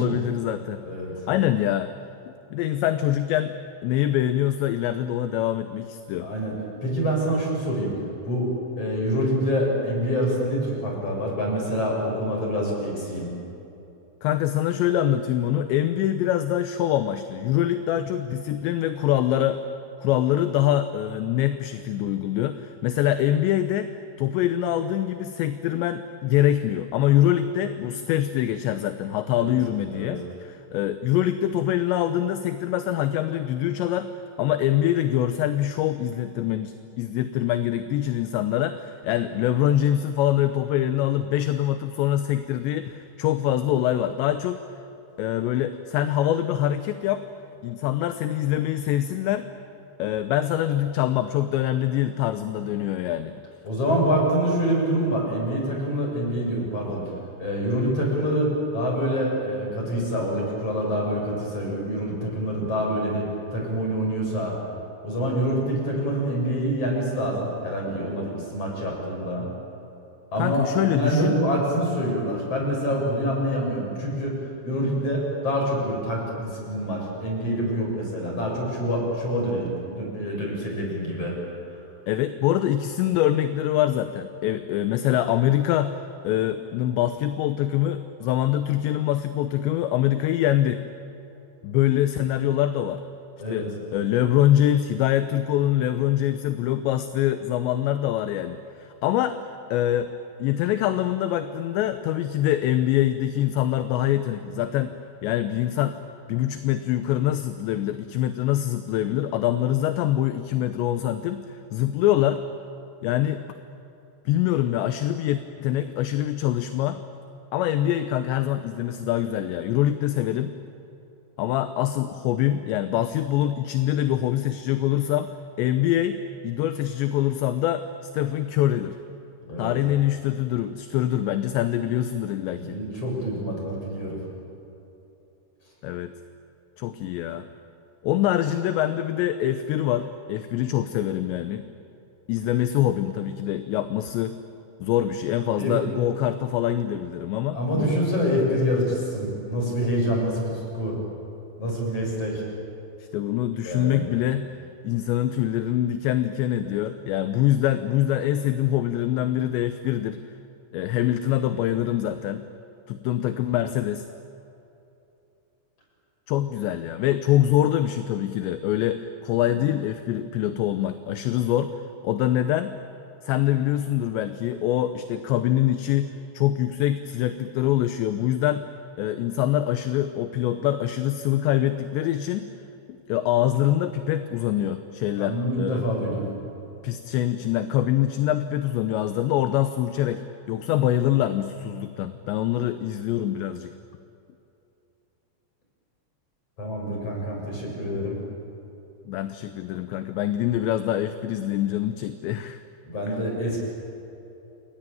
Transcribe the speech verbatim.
olabilir zaten. Evet. Aynen ya. Bir de insan çocukken neyi beğeniyorsa ileride de ona devam etmek istiyor. Aynen. Peki ben sana şunu sorayım. Bu e, Euroleague ile N B A arasında ne tür farklar var? Ben mesela o konuda birazcık eksiyim. Kanka sana şöyle anlatayım bunu. N B A biraz daha şov amaçlı. Euroleague daha çok disiplin ve kurallara kuralları daha e, net bir şekilde uyguluyor. Mesela N B A'de topu eline aldığın gibi sektirmen gerekmiyor. Ama Euroleague'de bu steps diye geçer zaten, hatalı yürüme diye. E, Euroleague'de topu eline aldığında sektirmezsen hakem direkt düdüğü çalar. Ama N B A'de görsel bir şov izlettirmen, izlettirmen gerektiği için insanlara, yani LeBron James'in falan böyle topu eline alıp beş adım atıp sonra sektirdiği çok fazla olay var. Daha çok e, böyle sen havalı bir hareket yap, insanlar seni izlemeyi sevsinler, e, ben sana düdük çalmam çok da önemli değil tarzında dönüyor yani. O zaman baktığında şöyle bir durum var. N B A takımları, N B A diyorum pardon, e, Euroleague takımları daha böyle e, katıysa, oradaki kurallar daha böyle katıysa, Euroleague takımları daha böyle bir takım oyunu oynuyorsa, o zaman Euroleague'deki takımların N B A'yi yenmesi lazım. Herhangi bir olmadık maç yaptığında. Ama kanka şöyle düşün. Bu aksini söylüyorlar. Ben mesela bunu anlayamıyorum. Çünkü Euroleague'de daha çok böyle taktik disiplin var. N B A'de bu yok mesela. Daha çok şova, şova dönüşecek dediğim gibi. Evet, bu arada ikisinin de örnekleri var zaten. E, e, mesela Amerika'nın basketbol takımı zamanında Türkiye'nin basketbol takımı Amerika'yı yendi. Böyle senaryolar da var. İşte evet. LeBron James, Hidayet Türkoğlu'nun LeBron James'e blok bastığı zamanlar da var yani. Ama e, yetenek anlamında baktığında tabii ki de N B A'deki insanlar daha yetenekli. Zaten yani bir insan bir buçuk metre yukarı nasıl zıplayabilir, iki metre nasıl zıplayabilir? Adamları zaten boyu iki metre on santim zıplıyorlar. Yani bilmiyorum ya, aşırı bir yetenek, aşırı bir çalışma. Ama N B A kanka her zaman izlemesi daha güzel ya. Euroleague'de severim. Ama asıl hobim, yani basketbolun içinde de bir hobi seçecek olursam N B A, idol seçecek olursam da Stephen Curry'dir. Tarihin en iyi şutörüdür, şutörüdür bence. Sen de biliyorsundur illaki. Çok duydum adını biliyorum. Evet. Çok iyi ya. Onun haricinde bende bir de F bir var. F bir'i çok severim yani. İzlemesi hobim tabii ki de, yapması zor bir şey. En fazla evet. Go kart'a falan gidebilirim ama. Ama düşünsene F bir yarışçısın. Nasıl bir heyecan, nasıl bir tutku, nasıl bir destek. İşte bunu düşünmek yani bile insanın tüylerini diken diken ediyor. Yani bu yüzden bu yüzden en sevdiğim hobilerimden biri de F bir'dir. E, Hamilton'a da bayılırım zaten. Tuttuğum takım Mercedes. Çok güzel ya ve çok zor da bir şey tabii ki de. Öyle kolay değil F bir pilotu olmak. Aşırı zor. O da neden? Sen de biliyorsundur belki. O işte kabinin içi çok yüksek sıcaklıklara ulaşıyor. Bu yüzden e, insanlar aşırı, o pilotlar aşırı sıvı kaybettikleri için e, ağızlarında pipet uzanıyor şeyler. E, pist şeyin içinden, kabinin içinden pipet uzanıyor ağızlarında. Oradan su içerek. Yoksa bayılırlar susuzluktan. Ben onları izliyorum birazcık. Tamamdır kankam, teşekkür ederim. Ben teşekkür ederim kanka. Ben gideyim de biraz daha F bir izleyeyim, canım çekti. Ben de eski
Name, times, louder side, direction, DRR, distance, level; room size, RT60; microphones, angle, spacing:
voice 1, 0.0-0.8 1.3-1.9 2.5-3.5 3.8-6.3 14.2-19.6 20.0-23.9 24.2-34.1 34.4-44.6 45.2-47.2 47.6-49.5 50.0-53.3 70.4-71.3 82.1-86.0 86.2-90.8 91.6-93.0 93.5-99.4 99.7-100.1 100.4-105.0 105.2-106.0 106.3-112.4 113.0-113.4 114.3-117.0 117.5-120.5 121.4-125.3 125.6-127.9 128.1-129.0 129.6-132.8 135.8-136.1 136.8-137.5 138.0-141.7 142.3-144.4 144.8-148.0 153.1-154.4 154.8-160.2 160.7-162.5 162.9-164.1 166.3-171.7 172.0-172.8 173.2-178.6 179.0-182.5 183.1-185.8 186.8-193.7 199.1-202.6 203.1-203.2, left 12 dB, 75° left, 10 dB, 2.8 m, -24 dB
voice 2, 0.8-1.1 6.2-8.0 8.3-13.3 29.4-29.6 29.9-30.1 53.6-57.1 57.4-64.6 65.0-69.5 70.3-81.3 93.4-93.7 129.5-129.7 132.5-134.2 145.6-145.8 147.5-151.0 151.6-152.4 153.6-154.0 156.6-156.8 185.2-186.3 196.6-198.2 202.8-203.6, equal, 30° left, -1 dB, 7.6 m, -26 dB
28.5 x 22.5 x 9.2 m, 2.9 s
omnidirectional pair, 5.6 m